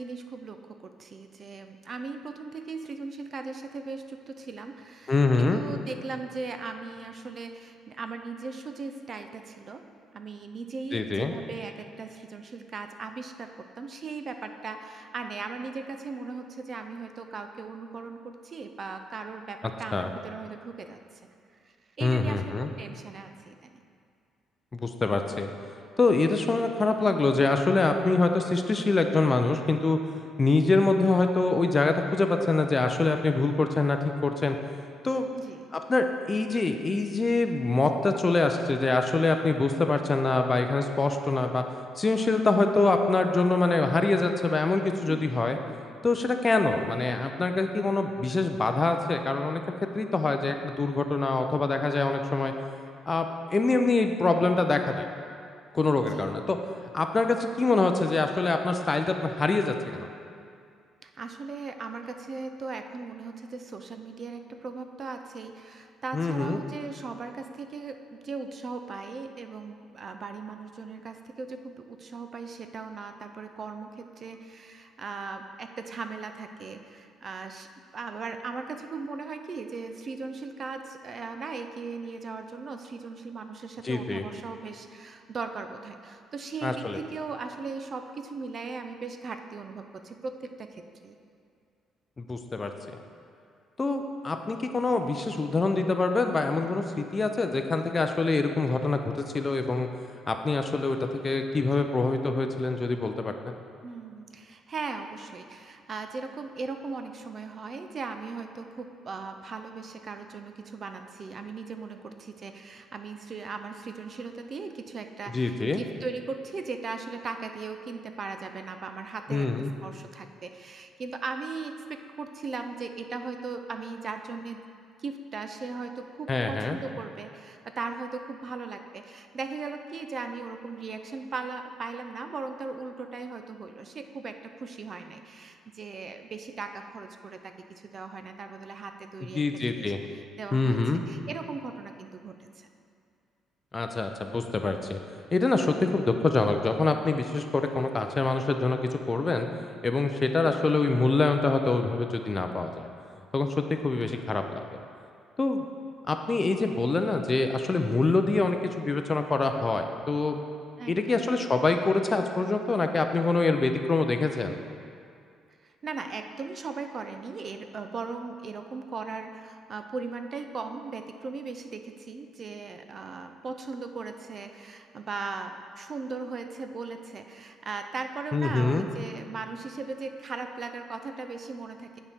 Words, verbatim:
জিনিস খুব লক্ষ্য করছি যে আমি প্রথম থেকেই সৃজনশীল কাজের সাথে বেশ যুক্ত ছিলাম। হুম, হুম। কিন্তু দেখলাম যে আমি আসলে আমার নিজস্ব যে স্টাইলটা ছিল, আমি নিজেই জি, জি। যেভাবে একেকটা সৃজনশীল কাজ আবিষ্কার করতাম, সেই ব্যাপারটা আর নেই। আমার নিজের কাছে মনে হচ্ছে যে আমি হয়তো কাউকে অনুকরণ করছি বা কারোর ব্যাপারটা আচ্ছা। আমার ভিতরে হয়তো ঢুকে যাচ্ছে। হুম, এইটা নিয়ে হুম, আসলে হুম। খুব টেনশনে আছি ইদানিং। বুঝতে পারছি। তো এটা শুনে না খারাপ লাগলো যে আসলে আপনি হয়তো সৃষ্টিশীল একজন মানুষ। কিন্তু নিজের মধ্যে হয়তো ওই জায়গাটা খুঁজে পাচ্ছেন না যে আসলে আপনি ভুল করছেন না ঠিক করছেন। তো জি। আপনার এই যে, এই যে মতটা চলে আসছে যে আসলে আপনি বুঝতে পারছেন না বা এখানে স্পষ্ট না বা সৃজনশীলতা হয়তো আপনার জন্য মানে হারিয়ে যাচ্ছে বা এমন কিছু যদি হয়, তো সেটা কেন? মানে আপনার কাছে কি কোনো বিশেষ বাধা আছে? কারণ অনেকের ক্ষেত্রেই তো হয় যে একটা দুর্ঘটনা অথবা দেখা যায় অনেক সময় আ এমনি, এমনি এই প্রবলেমটা দেখা দেয়। কোন রোগের জি। কারণে। তো আপনার কাছে কি মনে হচ্ছে যে আসলে আপনার স্টাইলটা আপনার হারিয়ে যাচ্ছে কেন? আসলে আমার কাছে তো এখন মনে হচ্ছে যে সোশ্যাল মিডিয়ার একটা প্রভাব তো আছেই। হুম, হুম। তাছাড়াও যে সবার কাছ থেকে যে উৎসাহ পাই এবং আ বাড়ির মানুষজনের কাছ থেকেও যে খুব উৎসাহ পাই সেটাও না। তারপরে কর্মক্ষেত্রে আ একটা ঝামেলা থাকে। আ স আবার আমার কাছে খুব মনে হয় কি যে সৃজনশীল কাজ আ না এগিয়ে নিয়ে যাওয়ার জন্য সৃজনশীল মানুষের সাথে জি, জি। ওঠা-বসাও বেশ দরকার বোধ হয়। তো সেই দিক আসলেই। থেকেও আসলে এই সবকিছু মিলায়ে আমি বেশ ঘাটতি অনুভব করছি প্রত্যেকটা ক্ষেত্রেই। বুঝতে পারছি। তো আপনি কি কোন বিশেষ উদাহরণ দিতে পারবেন বা এমন কোন স্মৃতি আছে যেখান থেকে আসলে এরকম ঘটনা ঘটেছিল এবং আপনি আসলে ওইটা থেকে কিভাবে প্রভাবিত হয়েছিলেন যদি বলতে পারতেন? হুম, হ্যাঁ, অবশ্যই। আ যেরকম এরকম অনেক সময় হয় যে আমি হয়তো খুব আ ভালোবেসে কারো জন্য কিছু বানাচ্ছি। আমি নিজে মনে করছি যে আমি সৃ আমার সৃজনশীলতা দিয়ে কিছু একটা জি, জি। গিফট তৈরি করছি যেটা আসলে টাকা দিয়েও কিনতে পারা যাবে না বা আমার হাতের হুম, একটা স্পর্শ থাকবে। কিন্তু আমি এক্সপেক্ট করছিলাম যে এটা হয়তো আমি যার জন্যে গিফটটা সে হয়তো খুব হ্যাঁ, হ্যাঁ। পছন্দ করবে বা তার হয়তো খুব ভালো লাগবে। দেখা গেল কি যে আমি ওরকম রিঅ্যাকশন পালা পাইলাম না। বরং তার উল্টোটাই হয়তো হইল। সে খুব একটা খুশি হয় নাই। যে বেশি টাকা খরচ করে তাকে কিছু দেওয়া হয় না। তার বদলে হাতে তৈরি জি, একটা জি, জি। জিনিস দেওয়া হুম, হুম। হয়েছে। এরকম ঘটনা কিন্তু ঘটেছে। আচ্ছা, আচ্ছা বুঝতে পারছি। এটা না সত্যি খুব দুঃখজনক। যখন আপনি বিশেষ করে কোন কাছের মানুষের জন্য কিছু করবেন এবং সেটার আসলে ওই মূল্যায়নটা হয়তো ওইভাবে যদি না পাওয়া যায়, তখন সত্যিই খুবই বেশি খারাপ লাগে। তো আপনি এই যে বললেন না যে আসলে মূল্য দিয়ে অনেক কিছু বিবেচনা করা হয়। তো এটা কি একদম। আসলে সবাই করেছে আজ পর্যন্ত নাকি আপনি কোন এর ব্যতিক্রমও দেখেছেন? না, না একদমই সবাই করেনি। এর আ বরং এরকম করার আ পরিমাণটাই কম। ব্যতিক্রমই বেশি দেখেছি যে আ পছন্দ করেছে বা সুন্দর হয়েছে বলেছে। আ তারপরেও হুম, না হুম। ওই যে মানুষ হিসেবে যে খারাপ লাগার কথাটা বেশি মনে থাকে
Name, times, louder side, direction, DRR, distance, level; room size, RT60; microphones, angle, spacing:
voice 1, 0.0-9.8 10.1-21.0 22.0-23.8 35.3-35.7 45.1-45.5 56.1-56.3 61.0-77.7 77.9-91.2 103.8-124.7 125.0-142.7 160.8-161.2 165.6-182.0, right 4 dB, 40° right, 7 dB, 0.4 m, -38 dB
voice 2, 5.1-5.6 10.9-11.3 19.9-20.1 22.0-22.7 24.7-25.5 26.0-30.0 30.4-34.6 35.0-35.3 35.9-41.6 42.0-45.6 46.0-49.6 49.9-52.5 53.1-55.0 55.7-56.6 56.9-60.1 66.1-66.6 83.8-84.2 86.6-87.0 92.2-93.0 93.8-99.9 100.3-103.5 115.3-115.8 119.3-119.7 126.3-126.8 139.3-140.0 140.5-141.0 143.7-145.0 145.3-148.8 149.1-149.5 149.8-152.9 153.3-154.7 155.4-155.6 156.1-160.4 160.9-164.5 178.3-178.9, left 3 dB, 25° left, 6 dB, 0.4 m, -25 dB
9.4 x 4.1 x 3.5 m, 2.3 s
cardioid pair, 115°, 0 cm